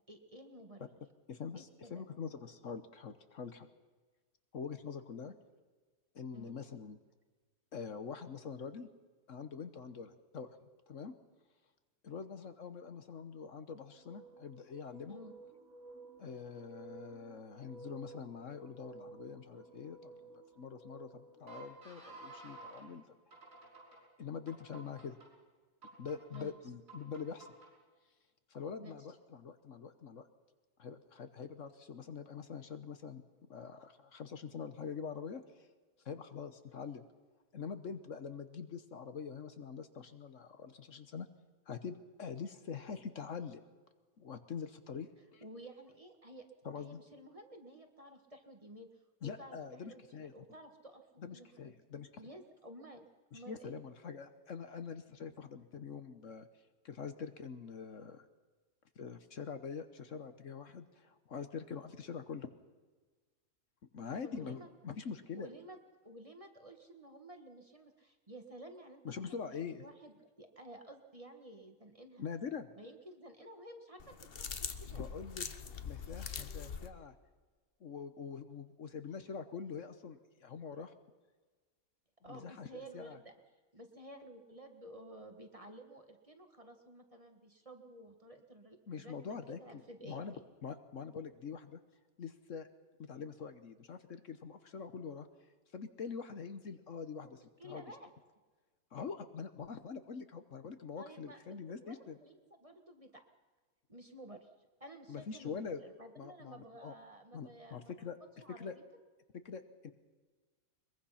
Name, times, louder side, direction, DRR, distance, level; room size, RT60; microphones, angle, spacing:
voice 1, 0.1-1.0 1.5-2.0 5.2-5.3 6.3-6.6 15.1-15.3 26.3-26.5 28.8-29.1 45.4-46.5 46.7-48.9 49.2-51.0 51.3-51.7 52.2-53.1 53.3-53.8 64.2-64.7 65.3-65.8 66.0-69.5 69.8-70.1 70.4-72.2 72.8-75.0 82.2-83.3 83.7-90.4 97.2-97.3 97.6-98.1 101.0-101.4 101.8-103.2 103.9-107.9 108.4-108.8, right 1 dB, 25° right, 5 dB, 1.6 m, -53 dB
voice 2, 1.3-3.7 4.5-5.3 6.1-7.0 7.7-8.9 9.3-10.5 10.9-11.1 12.0-15.2 16.2-23.1 24.2-25.2 26.0-27.5 28.5-30.3 30.8-33.2 33.5-35.7 36.0-37.0 37.5-41.3 41.7-43.6 44.2-45.4 46.6-47.0 49.2-50.3 51.2-52.2 53.3-56.5 56.8-58.3 59.0-62.5 63.9-65.5 69.0-69.8 72.2-72.7 74.9-75.5 75.8-77.1 77.8-80.9 82.2-83.2 88.9-89.6 90.0-90.3 90.6-91.8 92.2-92.7 93.0-95.3 95.7-97.8 98.9-102.2 105.1-105.8 106.2-106.9 107.3-108.2 108.5-108.8 109.3-109.9, left 6 dB, 60° left, 9 dB, 1.4 m, -44 dB
sound 1, 13.8-22.8 23.3-24.0 24.5-25.3 25.8-26.4 26.9-27.7, right 3 dB, 65° right, 6.5 m, -54 dB
sound 2, 74.0-76.9, left 6 dB, 45° left, 1.1 m, -42 dB
22.0 x 22.0 x 5.7 m, 1.3 s
omnidirectional pair, 1.5 m